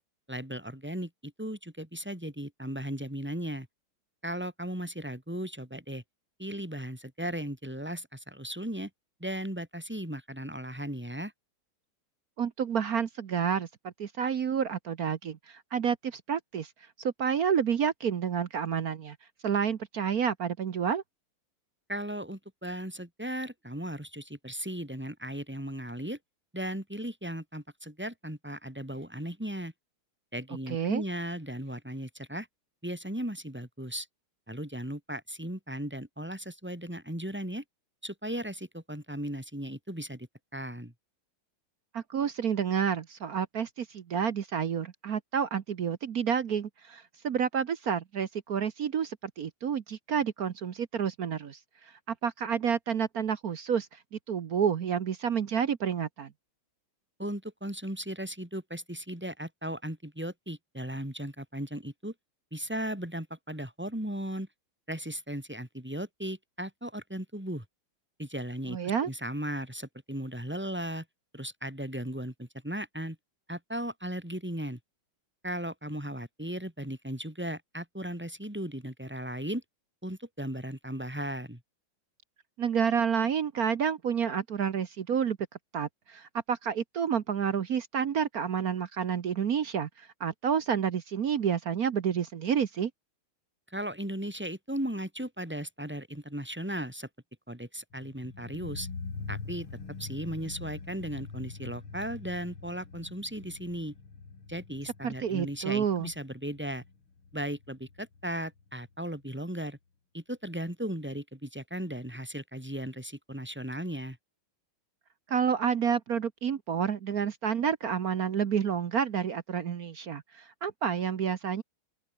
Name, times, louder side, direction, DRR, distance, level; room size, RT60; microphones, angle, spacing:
voice 1, 0.3-3.7 4.2-6.0 6.4-8.9 9.2-11.3 21.9-26.2 26.5-29.7 30.3-32.5 32.8-34.1 34.5-37.6 38.0-40.9 57.2-62.1 62.5-64.5 64.9-67.6 68.2-68.8 69.0-71.0 71.3-73.2 73.5-74.8 75.4-79.6 80.0-81.6 93.7-97.1 97.5-98.9 99.3-99.7 100.0-103.9 104.5-106.8 107.3-109.8 110.1-114.2, right 1 dB, 5° right, 4.1 m, -36 dB
voice 2, 12.4-16.7 17.0-19.2 19.4-21.0 30.7-31.0 41.9-51.6 52.1-56.3 68.7-69.1 82.6-85.4 85.7-92.9 105.0-106.1 115.3-121.6, right 7 dB, 55° right, 1.3 m, -29 dB
sound 1, 97.9-108.9 109.2-109.3, left 4 dB, 90° left, 4.9 m, -44 dB
open air
omnidirectional pair, 2.3 m